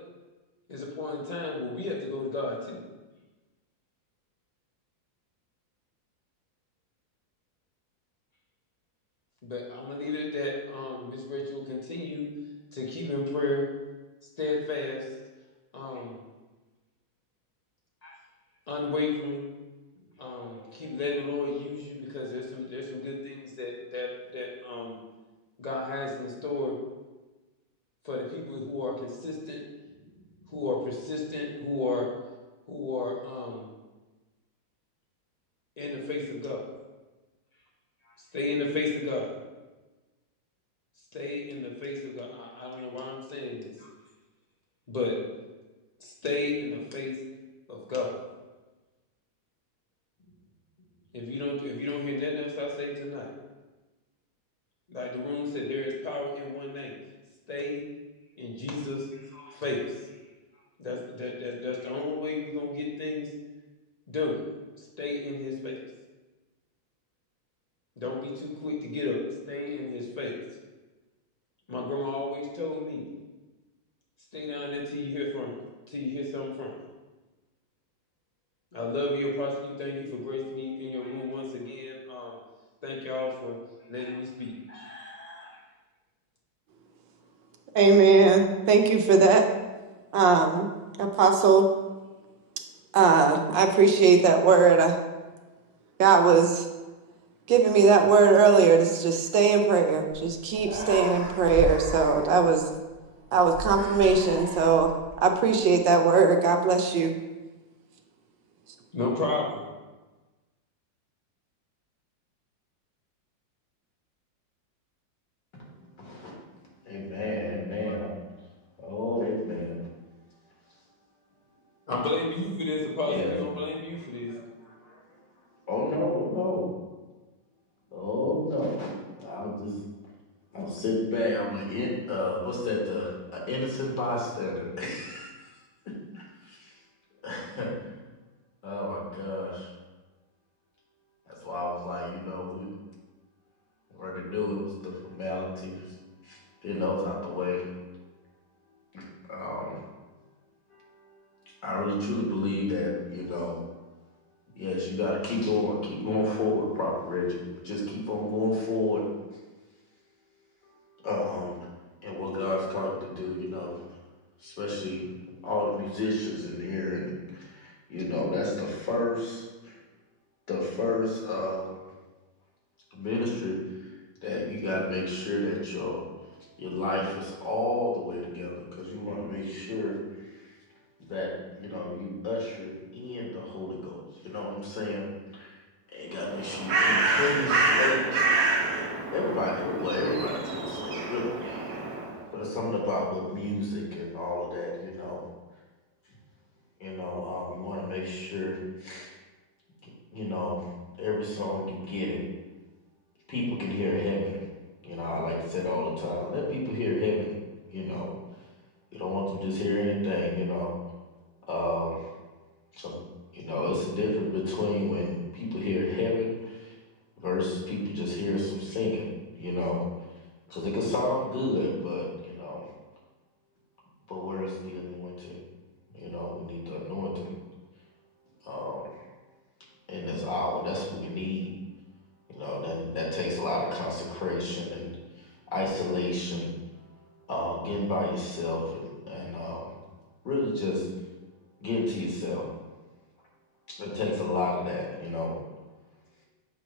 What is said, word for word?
there's a point in time where we have to go to God too. But I'm gonna leave it at that. Um, Miz Rachel, continue to keep in prayer, steadfast, um, unwavering. Um, keep letting the Lord use you, because there's some there's some good things that that that um God has in store for the people who are consistent, who are persistent, who are who are um in the face of God. Stay in the face of God. Stay in the face of God. I, I don't know why I'm saying this, but stay in the face of God. If you don't, if you don't hear nothing else I say tonight, like the room said, there is power in one name. Stay in Jesus' face. That's that, that that's the only way we're gonna get things done. Stay in His face. Don't be too quick to get up. Stay in His face. My grandma always told me, stay down there till you hear from him, till you hear something from him. I love you, Apostle. Thank you for gracing me in your room once again. Um, thank y'all for letting me speak. Amen. Thank you for that, um, Apostle. Uh, I appreciate that word. Uh, God was giving me that word earlier. To just stay in prayer. Just keep staying in prayer. So that was that was confirmation. So I appreciate that word. God bless you. No problem. Amen, amen. Oh, amen. I'm blaming you for this, Apostle. Yeah. I don't blame you for this. Oh, no, no. Oh, no. I'll just, I'll sit back. I'm an in, uh, what's that, the uh, innocent bystander. Oh, my gosh. That's why I was like, you know, we already knew it was the formalities. Get those out the way. Um, I really truly believe that, you know, yes, you got to keep going, keep going forward, Prophet Reggie. Just keep on going forward um, and what God's called you to do, you know, especially all the musicians in here. And, you know, that's the first, the first um, ministry that you got to make sure that your your life is all the way together, because you want to make sure that, you know, you ushering in the Holy Ghost. You know what I'm saying? And you got to make sure you keep clean slate. Everybody, well, everybody clean slate, really. But it's something about with music and all of that, you know. You know, um, you want to make sure, you know, every song you get it, people can hear heaven. You know, I like to say it all the time. Let people hear heaven, you know. You don't want them to just hear anything, you know. Um, some, you know, it's a difference between when people hear heaven versus people just hear some singing, you know. Because it can sound good, but, you know, but where's the anointing? You know, we need the anointing um, in this hour. That's what we need. You know, then that takes a lot of consecration and isolation, uh, getting by yourself and, and um, really just getting to yourself. It takes a lot of that, you know.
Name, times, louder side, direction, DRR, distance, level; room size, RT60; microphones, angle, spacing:
voice 1, 0.7-2.8 9.4-12.3 12.7-13.6 14.4-15.1 15.7-16.2 18.0-18.1 18.7-19.5 20.2-25.0 25.6-26.7 28.0-29.6 30.5-32.1 32.7-33.7 35.8-36.6 38.1-39.3 41.1-43.9 44.9-45.2 46.0-47.2 47.7-48.1 51.1-53.3 54.9-57.0 57.5-57.8 58.4-60.1 60.8-63.3 64.1-64.4 64.8-65.7 68.0-69.2 69.5-70.4 71.7-73.0 74.3-75.6 75.9-76.8 78.7-82.4 82.8-83.6 83.8-85.6 108.9-109.6 121.9-124.3, left 3 dB, 85° left, -2 dB, 0.3 m, -33 dB
voice 2, 87.7-89.4 90.1-90.7 91.0-91.7 92.9-95.0 96.0-96.7 97.5-102.6 103.3-104.9 105.2-107.1, right 5 dB, 80° right, 5 dB, 1.4 m, -20 dB
Human voice, 100.2-100.3 100.5-102.6 103.5-105.2, right 1 dB, 5° right, 1.2 m, -34 dB
voice 3, 115.5-118.1 118.8-119.9 123.0-123.4 124.3-125.2 125.5-126.7 127.9-129.8 130.5-136.8 137.2-137.9 138.6-139.7 141.3-142.7 143.9-146.0 146.2-147.7 148.9-149.8 150.7-153.6 154.6-159.1 160.6-161.7 162.0-164.0 164.4-165.1 165.4-169.8 170.5-171.8 172.9-173.9 174.2-180.6 181.0-185.6 185.9-188.3 189.1-191.7 192.3-195.2 196.1-196.2 196.8-199.2 199.8-200.7 201.0-202.2 203.3-204.5 204.8-207.4 207.7-208.5 208.9-210.8 211.4-212.2 212.7-213.0 213.3-216.8 217.2-219.1 219.4-219.9 220.5-222.7 224.1-225.4 225.9-227.4 227.7-227.9 228.4-229.1 229.9-231.5 232.3-236.5 236.8-239.7 240.2-240.9 241.6-242.5 243.7-245.4, left 2 dB, 65° left, -3 dB, 2.1 m, -31 dB
Bird, 186.2-192.2, right 3 dB, 55° right, 1.2 m, -27 dB
7.3 x 3.1 x 5.1 m, 1.2 s
omnidirectional pair, 2.0 m